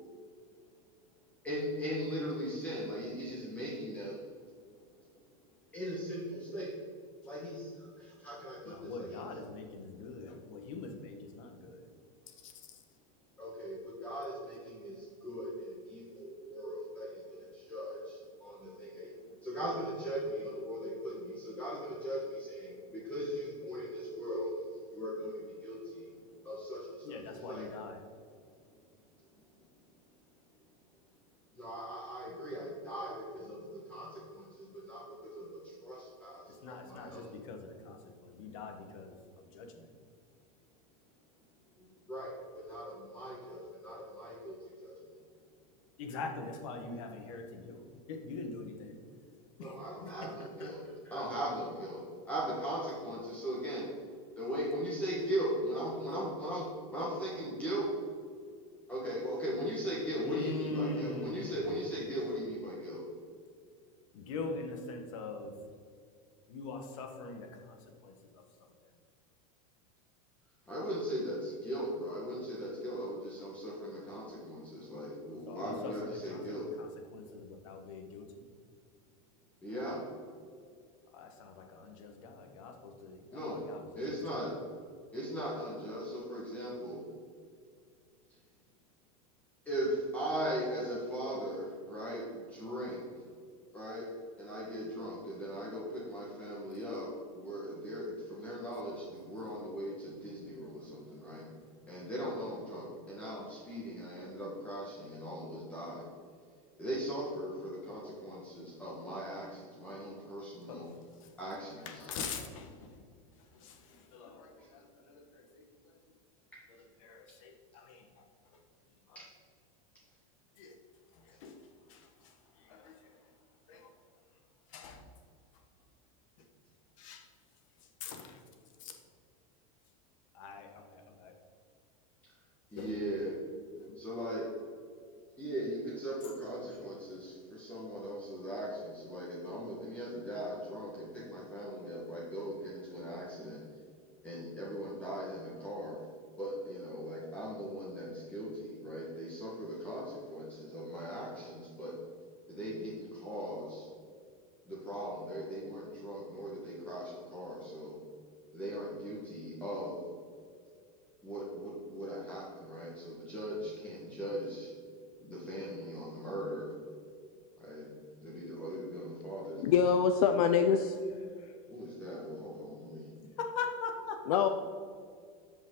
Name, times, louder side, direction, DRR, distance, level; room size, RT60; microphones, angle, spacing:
voice 1, 1.4-4.2 5.7-6.7 7.2-7.7 8.0-9.3 13.4-19.1 19.4-24.5 24.9-26.1 26.4-27.6 31.6-37.3 42.1-44.5 44.8-44.9 49.6-52.0 52.3-53.9 54.4-56.7 56.9-57.8 58.9-63.0 70.7-76.7 79.6-80.0 83.3-83.6 83.9-84.5 85.1-87.0 89.6-93.0 93.7-94.0 94.4-97.1 97.3-101.5 101.9-106.0 106.8-110.9 111.4-111.9 132.7-133.3 134.0-134.4 135.4-143.6 144.2-146.0 146.4-151.9 152.5-153.9 154.7-157.9 158.5-160.0 161.2-164.7 165.2-166.7 167.6-167.9 168.2-169.7 171.7-173.1, equal, 10° left, -6 dB, 1.4 m, -39 dB
voice 2, 8.6-11.9 12.4-12.8 27.0-28.0 36.6-39.9 46.0-49.0 49.6-50.8 60.2-61.7 64.1-65.5 66.5-67.8 68.0-68.4 75.5-78.3 81.1-84.6 110.7-110.9 111.2-111.3 111.8-113.0 113.5-115.6 116.7-118.2 119.1-119.3 120.6-120.8 121.2-121.5 121.9-123.1 123.7-123.9 124.7-125.0 127.0-127.3 128.0-128.4 128.8-128.9 130.3-131.3 132.8-133.0 133.9-134.0 173.4-174.5, left 4 dB, 65° left, 5 dB, 1.4 m, -43 dB
voice 3, 169.6-171.0 174.3-174.5, left 7 dB, 90° left, 7 dB, 0.6 m, -25 dB
14.0 x 5.4 x 3.8 m, 2.2 s
supercardioid pair, 170°, 18 cm